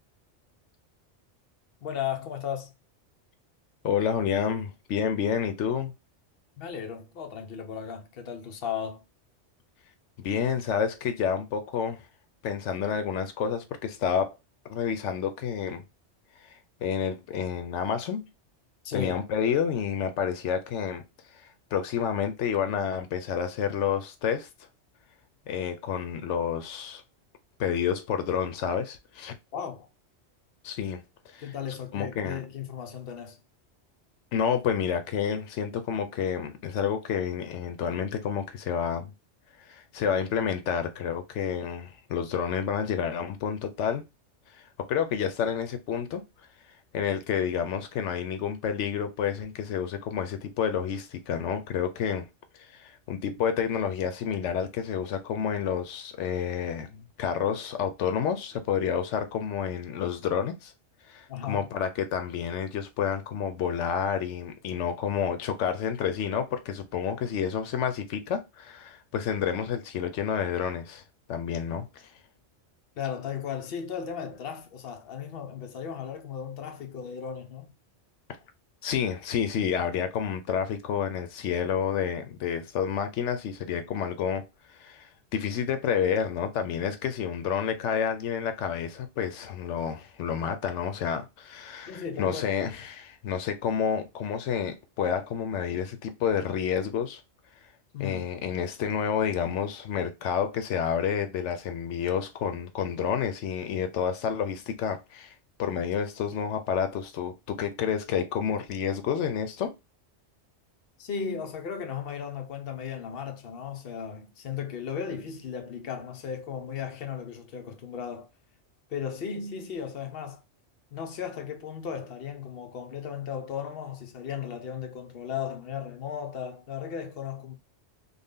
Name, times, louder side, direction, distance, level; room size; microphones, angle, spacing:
voice 1, 1.8-2.7 6.6-9.0 18.8-19.2 29.5-29.9 31.4-33.4 61.3-61.7 73.0-77.7 91.9-92.5 97.9-98.2 111.0-118.3 118.9-120.4 120.9-127.6, left 8 dB, 60° left, 0.9 m, -35 dB
voice 2, 3.8-5.9 10.2-12.0 12.4-14.4 14.7-15.8 16.4-18.2 18.9-21.0 21.3-24.5 25.5-27.0 27.6-29.3 30.6-31.5 31.9-32.4 34.3-39.1 39.6-44.0 44.5-46.2 46.9-52.3 52.6-60.7 61.1-71.0 71.3-72.1 78.8-84.4 84.7-97.2 98.0-109.7, left 7 dB, 85° left, 0.9 m, -29 dB
3.4 x 2.2 x 3.6 m
omnidirectional pair, 1.2 m